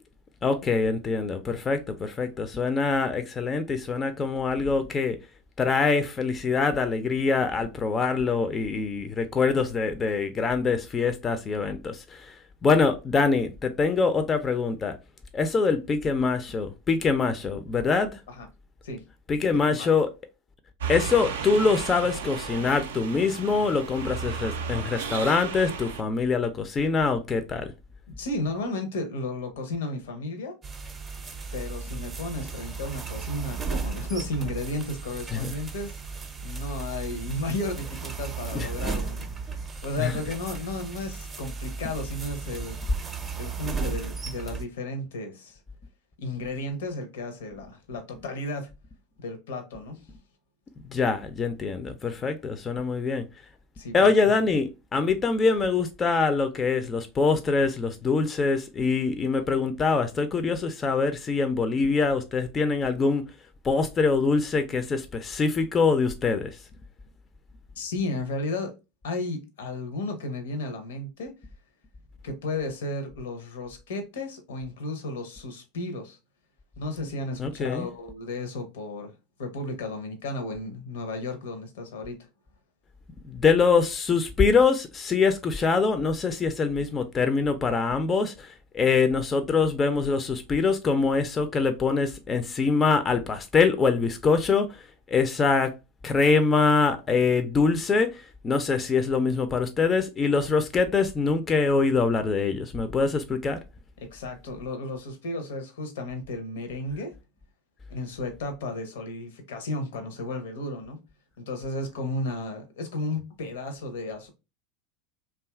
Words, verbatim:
Ok, entiendo. Perfecto, perfecto. Suena excelente y suena como algo que trae felicidad, alegría al probarlo y, y recuerdos de, de grandes fiestas y eventos. Bueno, Dani, te tengo otra pregunta. Eso del pique macho, pique macho, ¿verdad? Ajá, sí, Pique pique macho. macho, ¿eso tú lo sabes cocinar tú mismo? ¿Lo compras en res- en restaurantes? ¿Tu familia lo cocina o qué tal? Sí, normalmente lo, lo cocina mi familia, pero si me pones frente a una cocina con los ingredientes correspondientes, no hay mayor dificultad para lograrlo. O sea, porque no, no, no es complicado, sino es el, el junte de, de las diferentes ingredientes el que hace la, la totalidad del plato, ¿no? Ya, ya entiendo. Perfecto, suena muy bien. Sí, Eh, Oye, perfecto. Dani, a mí también me gusta lo que es los postres, los dulces, y, y me preguntaba, estoy curioso de saber si en Bolivia ustedes tienen algún postre o dulce que es específico de ustedes. Sí, en realidad hay alguno que me viene a la mente que puede ser los rosquetes o incluso los suspiros. No sé si han Ok. escuchado de eso por República Dominicana o en Nueva York, donde estás ahorita. De los suspiros sí he escuchado, no sé si es el mismo término para ambos. Eh, nosotros vemos los suspiros como eso que le pones encima al pastel o el bizcocho, esa crema eh, dulce. No sé si es lo mismo para ustedes. Y los rosquetes nunca he oído hablar de ellos. ¿Me puedes explicar? Exacto, lo- los suspiros es justamente el merengue en su etapa de solidificación, cuando se vuelve duro, ¿no? Entonces es como una, es como un pedazo de azúcar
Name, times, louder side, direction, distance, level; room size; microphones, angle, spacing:
voice 1, 0.4-5.2 5.6-12.3 12.6-15.0 15.3-18.1 19.3-20.1 20.9-27.7 35.3-35.5 38.5-38.7 40.0-40.1 50.9-53.2 53.9-63.3 63.6-66.5 77.4-77.9 83.3-88.5 88.7-94.7 95.1-95.7 96.0-103.6, left 4 dB, 30° left, 0.3 m, -24 dB
sound 1, 20.8-26.0, right 6 dB, 75° right, 0.4 m, -34 dB
voice 2, 28.2-30.5 31.5-36.0 36.4-42.8 43.4-45.6 46.2-48.7 49.2-50.0 53.8-54.1 67.8-68.7 69.0-71.3 72.2-76.2 76.8-82.2 104.0-107.1 107.9-111.0 111.4-114.3, left 2 dB, 75° left, 0.6 m, -33 dB
Ringtone Amaryllis, 30.6-44.6, right 4 dB, 25° right, 0.5 m, -35 dB
2.6 x 2.3 x 2.3 m
hypercardioid pair, 85°, 0 cm